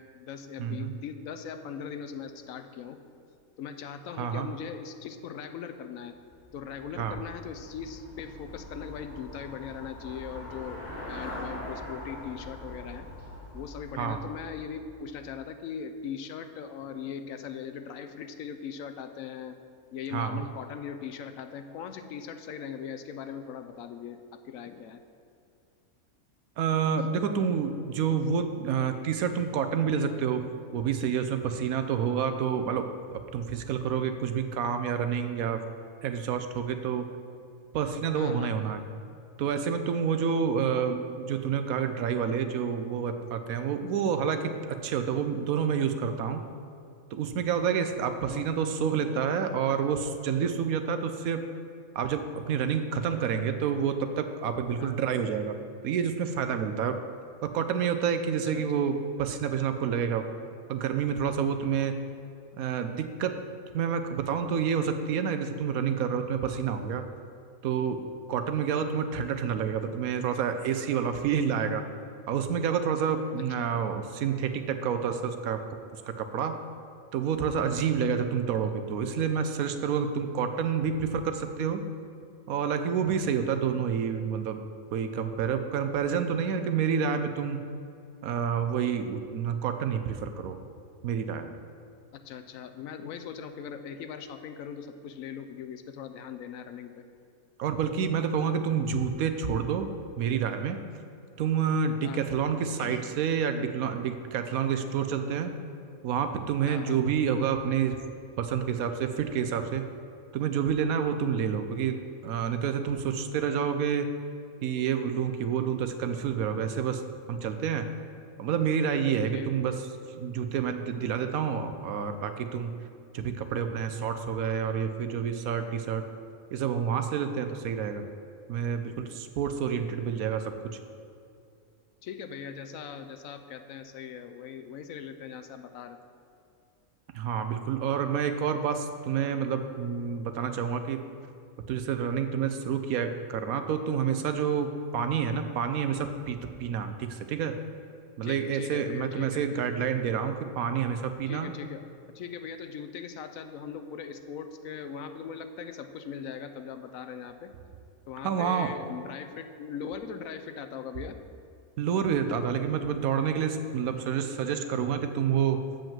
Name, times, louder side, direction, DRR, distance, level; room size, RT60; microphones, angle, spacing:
voice 1, 0.0-3.0 3.6-6.2 6.5-13.1 13.5-19.6 19.9-25.0 38.1-38.6 48.3-48.4 54.8-54.9 58.5-58.8 73.5-73.7 78.1-78.3 92.2-97.1 102.0-102.2 102.8-103.0 106.6-107.0 119.3-119.5 132.0-136.0 148.2-149.5 151.3-151.9 152.1-157.6 158.1-161.2, left 7 dB, 75° left, 8 dB, 1.0 m, -40 dB
voice 2, 0.6-0.9 4.1-4.5 7.0-7.2 13.9-14.2 20.1-20.5 26.6-30.5 30.7-35.6 36.0-37.0 37.7-38.8 39.4-44.5 44.8-46.4 47.1-51.4 51.9-55.5 55.8-56.9 57.4-60.3 60.7-61.9 62.6-63.3 63.7-67.0 67.6-71.8 72.3-75.6 76.1-76.6 77.1-81.8 82.5-84.6 84.9-87.6 88.2-90.6 91.0-91.5 97.6-99.9 100.2-100.8 101.4-105.5 106.0-108.0 108.4-109.8 110.3-112.0 112.2-114.1 114.6-117.0 117.3-117.9 118.4-122.7 123.1-126.0 126.5-128.1 128.5-130.8 137.1-141.0 141.7-147.6 148.2-151.5 158.2-158.8 161.8-165.6, right 7 dB, 80° right, 8 dB, 1.1 m, -28 dB
Traffic noise roadway noise / Bicycle, 6.2-15.3, left 1 dB, 10° right, 2.4 m, -43 dB
7.2 x 5.3 x 7.4 m, 2.5 s
omnidirectional pair, 1.5 m